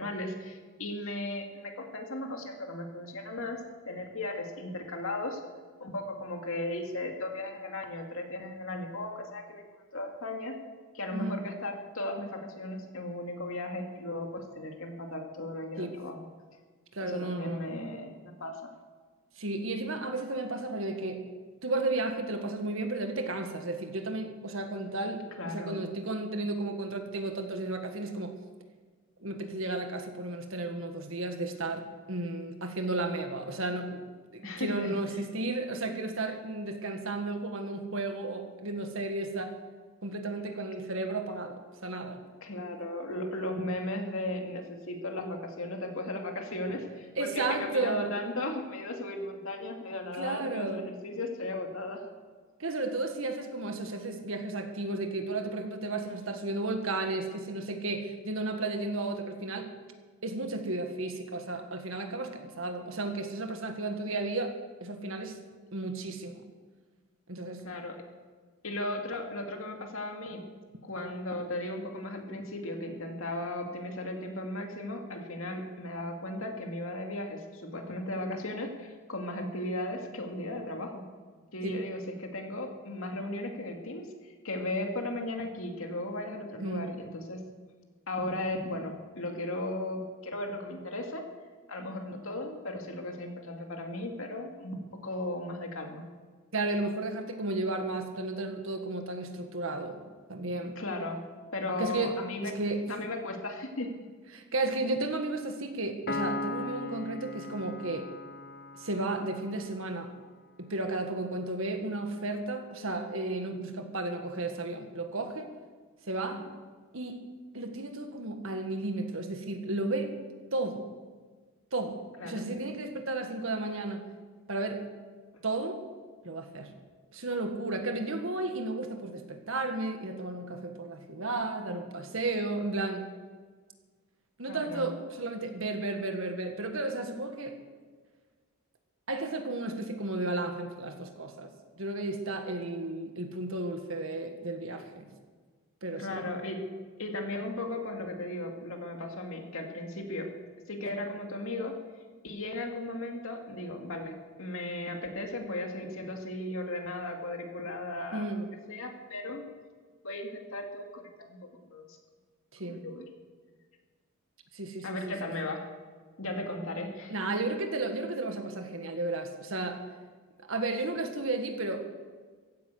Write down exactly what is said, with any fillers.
normales y me, me compensa más o siento que me funciona más tener viajes intercalados, un poco como que dice dos viajes en el año, tres viajes en el año, o que sea que viaje dentro de España, que a lo mejor gastar todas mis vacaciones en un único viaje y luego pues tener que empatar todo el año de Sí, trabajo. claro, Eso no, también no. me, me pasa. Sí, y encima a veces también pasa rollo de que tú vas de viaje y te lo pasas muy bien, pero también te cansas. Es decir, yo también, o sea, con tal, o sea, cuando Claro, estoy con- teniendo como contrato y tengo tantos días de vacaciones, como me apetece llegar a casa y por lo menos tener uno o dos días de estar mm, haciendo la meba. O sea, no, quiero no existir, o sea, quiero estar mm, descansando, jugando un juego o viendo series, o sea, completamente con el cerebro apagado, o sea, nada. claro, lo- los memes de necesito las vacaciones después de las vacaciones, porque he caminado Exacto, tanto, me he ido a subir montañas, me he ido a nadar, me he ido a hacer claro. ejercicio, estoy agotada. Que sobre todo si haces como eso, si haces viajes activos, de que tú ahora, por ejemplo, te vas a estar subiendo volcanes, que si no sé qué, yendo a una playa, yendo a otra, que al final es mucha actividad física, o sea, al final acabas cansado. O sea, aunque estés una persona activa en tu día a día, eso al final es muchísimo. Entonces, Claro. Y lo otro, lo otro que me pasaba a mí, cuando te digo un poco más al principio que intentaba optimizar el tiempo al máximo, al final me daba cuenta que me iba de viajes, supuestamente de vacaciones, con más actividades que un día de trabajo. Yo, yo digo, sí. si es que tengo más reuniones que en el Teams, que ve por la mañana aquí, que luego vayas al otro lugar. Y Mm, entonces ahora es, bueno, lo quiero, quiero ver lo que me interese, a lo mejor no todo, pero sí lo que sea importante para mí, pero un poco más de calma. Claro, y a lo mejor dejarte como llevar más, pero no tenerlo todo como tan estructurado también. Claro, Que es pero a que, mí es me, a mí que me cuesta. Claro, es que yo tengo amigos así que, o sea, tengo un amigo en concreto que es como que se va de fin de semana, pero a cada poco en cuanto ve una oferta, o sea, eh, no es capaz de no coger ese avión, lo coge, se va y lo tiene todo como al milímetro, es decir, lo ve todo, todo. O sea, si Claro. se tiene que despertar a las cinco de la mañana para ver todo, lo va a hacer. Es una locura. Claro, yo voy y me gusta pues despertarme, ir a tomar un café por la ciudad, dar un paseo, en plan, no Claro. tanto solamente ver, ver, ver, ver, ver, pero claro, o sea, supongo que hay que hacer como una especie como de balance entre las dos cosas. Yo creo que ahí está el, el punto dulce de- del viaje. Pero sí. Claro, y, y también un poco, pues lo que te digo, lo que me pasó a mí, que al principio sí que era como tu amigo, y en algún momento digo, vale, me apetece, voy a seguir siendo así ordenada, cuadriculada, lo que Mm, sea, pero voy a intentar pues, conectar un poco con eso, con mi sí, número. sí, sí, A sí, ver sí, qué tal sí, me va, sí. ya te contaré. Nada, yo creo que te lo, yo creo que te lo vas a pasar genial, ya verás. O sea, a ver, yo nunca estuve allí, pero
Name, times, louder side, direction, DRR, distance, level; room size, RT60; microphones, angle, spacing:
voice 1, 0.0-3.6 3.9-5.4 5.8-9.6 9.9-10.5 10.9-16.2 17.0-18.7 25.4-25.8 34.4-35.0 42.4-52.1 62.8-63.0 67.6-68.0 68.6-70.5 70.8-81.1 81.5-87.5 88.1-91.2 91.7-96.0 100.8-101.2 101.5-102.5 102.9-103.9 122.2-122.5 134.5-134.9 146.0-146.7 147.0-150.3 150.7-151.8 152.2-159.5 160.0-161.4 161.7-161.9 162.6-163.0 164.8-165.7 166.2-167.1, left 1 dB, 70° left, 3 dB, 2.4 m, -36 dB
voice 2, 16.9-17.6 19.4-21.2 21.6-28.4 29.2-34.0 34.3-39.6 40.0-42.2 47.2-48.2 50.1-50.8 52.6-59.7 60.2-65.4 65.7-66.4 67.3-67.6 81.6-81.8 86.6-86.9 96.5-100.0 100.3-100.8 101.8-102.1 102.4-102.9 104.3-108.1 108.8-110.1 110.6-115.5 116.1-116.5 116.9-117.3 117.5-120.2 120.5-120.9 121.7-122.0 122.2-124.1 124.5-124.9 125.4-125.8 126.2-126.7 127.1-133.1 134.4-137.6 139.1-141.5 141.8-145.1 145.8-146.3 158.1-158.5 162.5-162.8 164.5-165.0 167.1-169.8 170.5-171.9, right 2 dB, 70° right, 6 dB, 1.7 m, -33 dB
Piano, 106.1-109.7, left 2 dB, 45° left, 0.6 m, -38 dB
15.5 x 10.5 x 7.8 m, 1.5 s
head